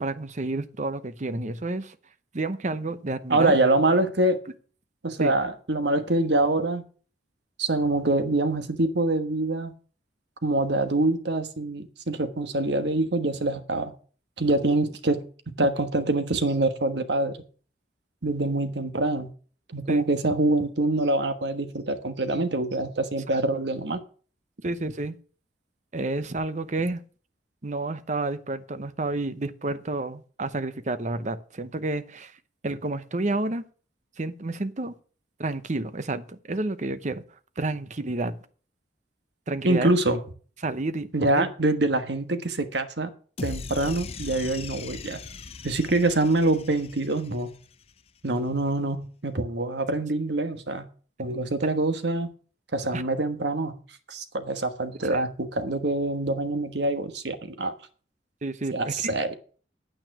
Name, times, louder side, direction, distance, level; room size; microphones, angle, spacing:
voice 1, 0.0-2.0 2.3-3.5 5.2-5.3 19.9-20.0 24.6-25.1 25.9-27.0 27.6-32.4 32.6-33.6 34.2-34.9 35.4-37.2 37.6-38.4 39.5-39.9 40.6-41.1 41.3-41.4 52.9-53.0 55.1-55.2 58.4-59.1, right 2 dB, 40° right, 0.8 m, -30 dB
voice 2, 3.3-4.4 5.0-6.8 7.6-9.7 10.4-13.9 14.4-17.3 18.2-19.3 19.7-24.0 39.6-40.2 41.1-43.1 43.4-45.2 45.6-47.5 48.2-50.9 51.2-52.3 52.7-53.7 54.1-57.7 58.7-59.4, right 2 dB, 70° right, 1.3 m, -25 dB
sound 1, 43.4-47.7, left 4 dB, 35° left, 0.6 m, -39 dB
9.1 x 8.8 x 6.0 m
head